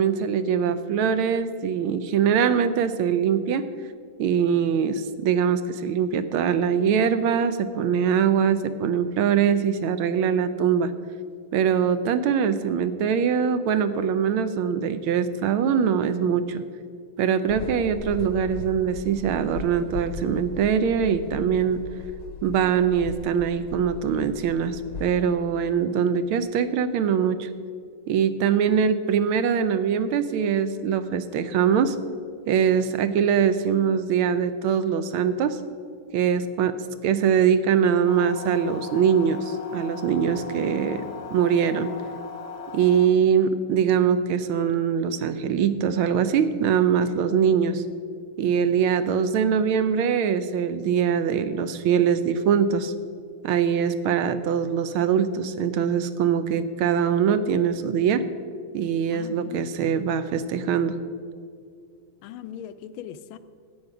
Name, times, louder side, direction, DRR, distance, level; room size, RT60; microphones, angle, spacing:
voice 1, 0.0-3.7 4.2-10.9 11.5-16.7 17.2-21.8 22.4-27.5 28.1-32.0 32.5-35.6 36.1-36.7 37.0-41.0 41.3-41.9 42.7-47.8 48.4-52.9 53.4-58.2 58.7-61.0, right 7 dB, 90° right, 11 dB, 1.5 m, -22 dB
sound 1, 17.5-25.2, left 5 dB, 70° left, 1.3 m, -38 dB
sound 2, 38.1-43.1, left 5 dB, 40° left, 0.9 m, -39 dB
voice 2, 59.1-59.7 62.2-63.4, left 10 dB, 85° left, 12 dB, 1.4 m, -40 dB
13.0 x 8.8 x 4.8 m, 2.2 s
omnidirectional pair, 2.2 m